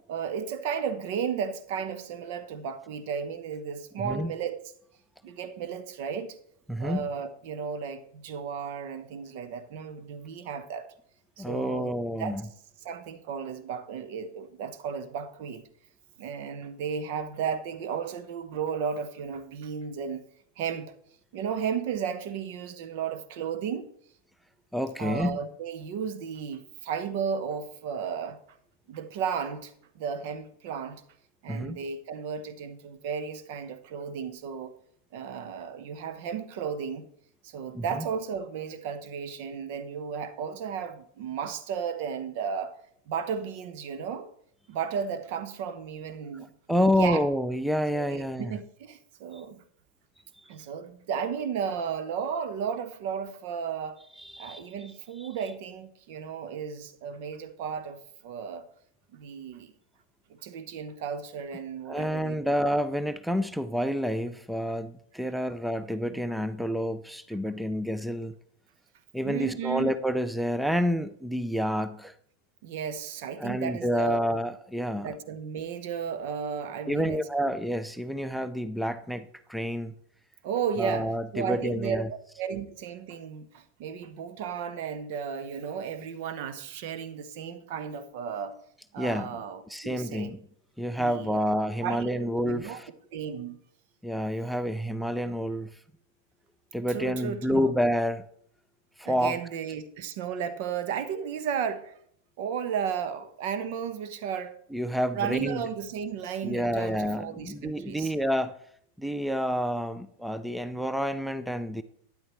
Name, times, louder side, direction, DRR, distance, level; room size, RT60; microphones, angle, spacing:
voice 1, 0.1-4.6 5.2-6.4 6.8-10.9 11.4-11.9 12.2-12.4 12.8-15.6 16.2-20.2 20.6-20.9 21.3-23.9 25.0-28.4 28.9-31.0 31.4-34.7 35.1-37.1 37.4-42.8 43.1-44.3 44.7-47.2 47.9-49.6 50.5-54.0 54.4-58.7 59.1-59.7 60.3-62.5 69.2-69.9 72.6-74.2 75.0-77.5 80.4-88.6 88.9-90.3 91.0-91.4 91.8-92.8 93.1-93.6 96.8-97.7 99.0-101.9 102.4-104.6 105.1-108.1, right 7 dB, 50° right, 11 dB, 1.0 m, -34 dB
voice 2, 6.7-7.1 11.4-12.5 24.7-25.4 31.5-31.8 37.7-38.1 46.7-48.5 54.2-54.6 55.2-55.3 61.9-68.3 69.1-72.1 73.4-75.1 76.9-79.9 80.8-82.1 89.0-89.4 89.7-90.4 90.8-92.9 94.0-95.7 96.7-98.3 99.0-99.4 104.7-105.6 106.4-108.5 109.0-111.8, equal, ahead, 13 dB, 0.5 m, -29 dB
12.0 x 9.9 x 3.2 m, 0.65 s
figure-of-eight pair, 90°, 0 cm